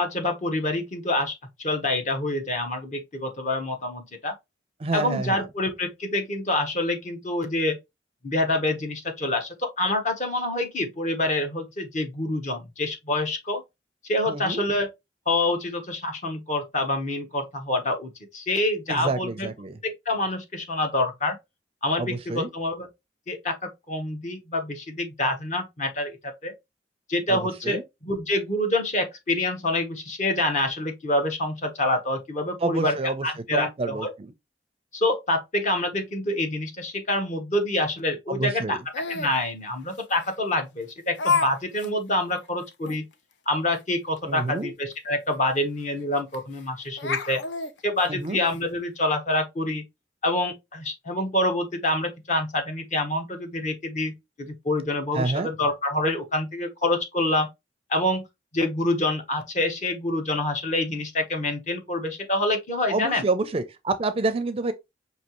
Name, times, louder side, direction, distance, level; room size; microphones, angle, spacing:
voice 1, 0.0-4.3 4.9-7.8 8.2-13.6 14.0-14.9 15.3-19.5 19.8-21.4 21.8-22.9 23.3-26.5 27.1-34.1 34.9-38.8 39.1-43.0 43.5-47.4 47.8-49.8 50.2-54.1 54.4-57.5 57.9-58.2 58.5-63.2, left 1 dB, 40° left, 1.0 m, -26 dB
voice 2, 4.8-5.4 14.3-14.6 18.9-19.8 22.0-22.5 27.3-27.8 32.6-33.2 33.5-34.3 38.3-38.8 44.3-44.7 48.1-48.4 55.1-55.5 62.9-64.7, right 3 dB, 30° right, 0.4 m, -28 dB
Laughter, 38.9-39.4 40.2-40.3 41.2-41.5 41.8-41.9 42.4-42.5 42.8-43.0 44.9-45.0 45.3-45.4 46.3-46.6 47.0-48.6, left 4 dB, 70° left, 0.6 m, -28 dB
5.3 x 2.8 x 2.9 m
head